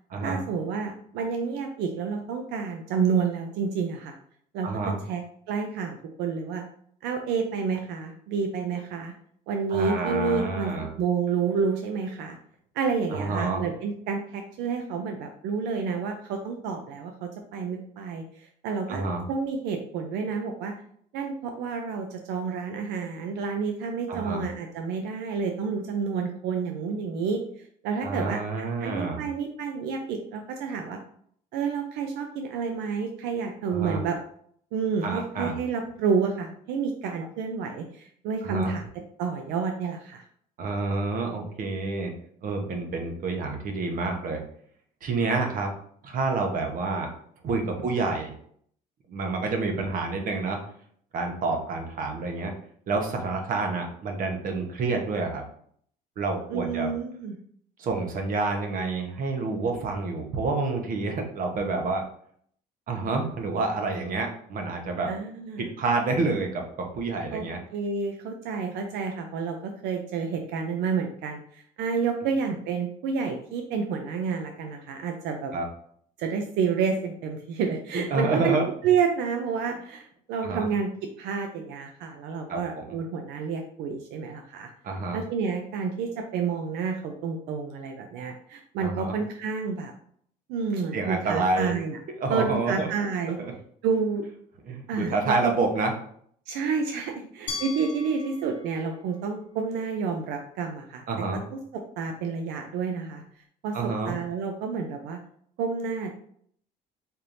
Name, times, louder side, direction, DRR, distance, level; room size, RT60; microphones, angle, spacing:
voice 1, 0.2-4.1 4.5-4.7 5.1-5.2 5.5-6.6 7.0-9.1 9.5-12.4 12.8-20.7 21.1-27.4 27.8-31.0 31.5-34.2 34.7-38.9 39.2-40.2 41.2-41.5 56.5-57.4 65.1-65.7 67.3-67.4 67.7-75.5 76.2-78.5 78.8-80.9 81.2-84.7 85.1-89.9 90.5-92.0 92.3-93.4 93.8-94.3 94.9-95.2 96.5-101.0 101.5-101.6 102.0-103.2 103.6-105.2 105.6-106.1, right 5 dB, 90° right, 4 dB, 0.5 m, -29 dB
voice 2, 4.6-5.0 9.7-10.9 13.1-13.6 18.9-19.2 24.1-24.4 28.0-29.3 33.7-34.0 35.0-35.6 38.4-38.7 40.6-42.1 42.4-44.4 45.0-45.7 46.0-47.1 47.4-48.3 49.1-50.6 51.1-52.5 52.9-55.4 56.2-56.9 57.8-62.0 62.9-65.1 65.8-67.6 75.5-75.7 77.9-78.7 80.4-80.7 82.5-83.0 84.8-85.2 88.8-89.2 90.9-91.7 92.2-92.9 93.4-93.5 94.7-95.9 101.1-101.4 103.7-104.2, right 3 dB, 55° right, 3 dB, 1.0 m, -28 dB
Glass, 97.5-100.4, left 4 dB, 50° left, 1.3 m, -40 dB
4.3 x 3.3 x 2.6 m, 0.62 s
cardioid pair, 110°, 17 cm